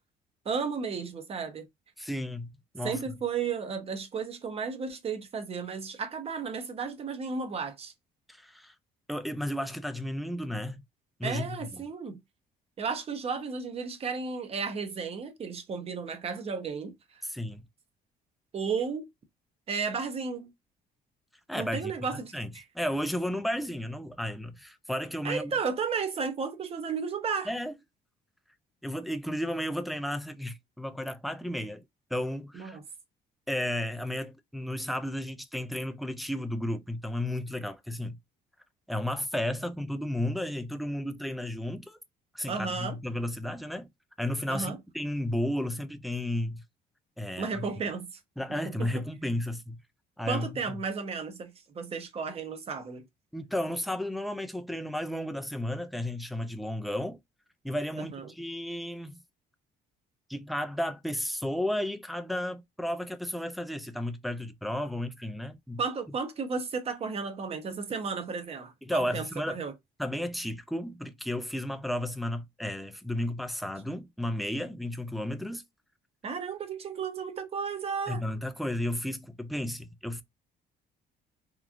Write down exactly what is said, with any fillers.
Amo mesmo, sabe? Sim, nossa, Sempre foi uma das coisas que eu mais gostei de fazer, mas acabaram. Na minha cidade não tem mais nenhuma boate. Eu- eu- mas eu acho que tá diminuindo, né? No É, geral. sim. Eu acho que os jovens hoje em dia eles querem é a resenha, que eles combinam na casa de alguém, Sim. ou é barzinho. É, Não tem o barzinho tem negócio de. bastante. É, hoje eu vou num barzinho. Eu não, ai, eu não- fora que amanhã. Então, eu também só encontro com os meus amigos no bar. É, eu vou, inclusive amanhã eu vou treinar, só que eu vou acordar quatro e meia. Então, Nossa. é, amanhã, nos sábados, a gente tem treino coletivo do grupo. Então é muito legal, porque assim, é uma festa com todo mundo, aí todo mundo treina junto, assim, cada um Aham, com a velocidade, né? Aí no final sempre aham. tem um bolo, sempre tem. É, Uma recompensa. é, tem uma recompensa, assim. Aí eu- Quanto tempo, mais ou menos, vocês correm no sábado? Então, no sábado, normalmente é o treino mais longo da semana, até a gente chama de longão, e varia muito Aham. de, de cada pessoa e cada prova que a pessoa vai fazer, se tá muito perto de prova, ou enfim, né? Quanto, quanto que você está correndo atualmente? Essa semana, por exemplo? Então, Quanto essa tempo você semana correu? tá bem atípico, porque eu fiz uma prova semana, é, domingo passado, uma meia, vinte e um quilômetros, Caramba, vinte e um quilômetros é muita é coisa! muita coisa, e eu fiz, eu pense, eu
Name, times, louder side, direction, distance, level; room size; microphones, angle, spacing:
voice 1, 0.4-1.7 2.8-7.9 11.2-12.2 12.8-17.2 18.5-19.1 19.7-20.5 21.5-22.6 25.2-27.5 32.5-32.8 42.5-43.0 44.5-44.8 47.4-48.1 48.5-48.9 50.3-53.0 58.0-58.3 65.8-69.7 76.2-78.2, right 5 dB, 35° right, 0.7 m, -33 dB
voice 2, 2.0-2.5 2.7-3.1 8.3-8.7 9.1-10.8 11.2-11.8 17.2-17.6 21.5-25.5 27.5-27.7 28.8-31.8 32.1-32.8 33.5-38.2 38.9-42.0 42.3-43.9 44.2-46.6 47.2-47.6 48.4-49.8 50.2-50.8 53.3-57.2 57.6-59.2 60.3-65.8 68.8-69.6 70.0-75.6 78.1-80.2, left 1 dB, ahead, 0.3 m, -33 dB
3.0 x 2.4 x 2.4 m
cardioid pair, 110°, 17 cm